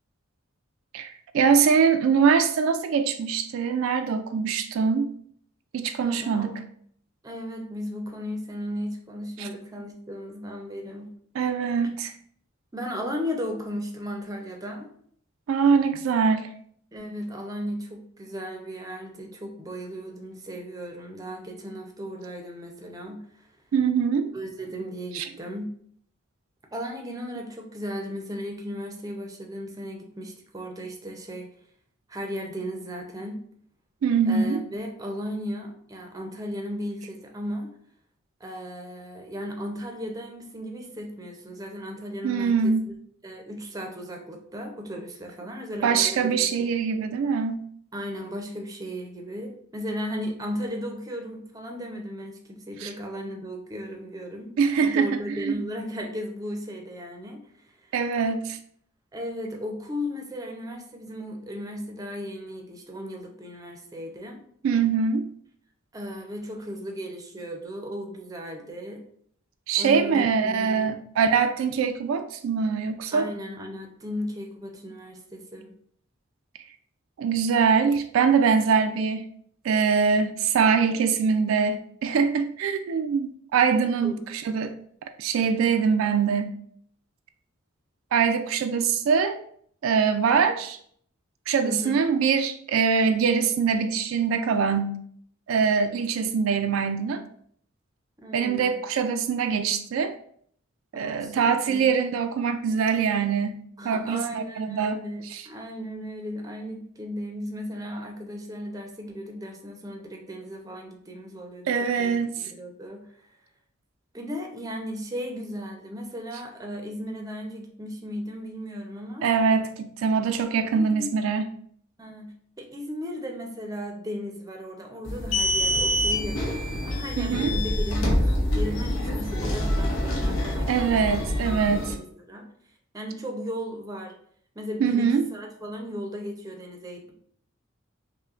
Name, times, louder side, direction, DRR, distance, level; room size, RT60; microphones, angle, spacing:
voice 1, 0.9-5.1 5.7-6.5 9.4-9.5 11.4-12.1 15.5-16.5 23.7-24.3 25.1-25.2 34.0-34.6 42.2-42.8 45.8-47.6 52.8-52.9 54.6-55.1 55.4-55.6 57.9-58.6 64.6-65.3 69.7-73.3 77.2-79.3 79.6-84.7 85.2-86.5 88.1-89.4 89.8-90.8 91.5-95.0 95.5-97.2 98.3-100.1 100.9-103.6 103.8-105.0 105.3-105.4 111.7-112.3 119.2-121.5 127.2-127.6 130.7-131.9 134.8-135.2, right 6 dB, 75° right, 8 dB, 0.3 m, -23 dB
voice 2, 6.0-6.6 7.2-11.1 12.7-14.9 16.9-23.5 24.3-25.7 26.7-31.5 32.1-33.4 34.2-37.7 38.4-43.0 43.2-46.7 47.9-54.5 54.8-57.4 57.7-57.9 59.1-64.4 65.9-69.0 69.8-70.9 73.1-75.7 84.0-84.3 91.6-92.0 98.2-98.8 100.9-101.9 103.8-111.7 112.0-112.1 112.6-113.3 114.1-119.3 120.7-121.1 122.0-131.6 131.9-132.5 132.9-134.1 134.6-137.1, equal, 15° right, 3 dB, 0.5 m, -36 dB
sound 1, 125.0-131.9, equal, 85° left, 0.8 m, -26 dB
5.4 x 2.1 x 2.4 m, 0.62 s
head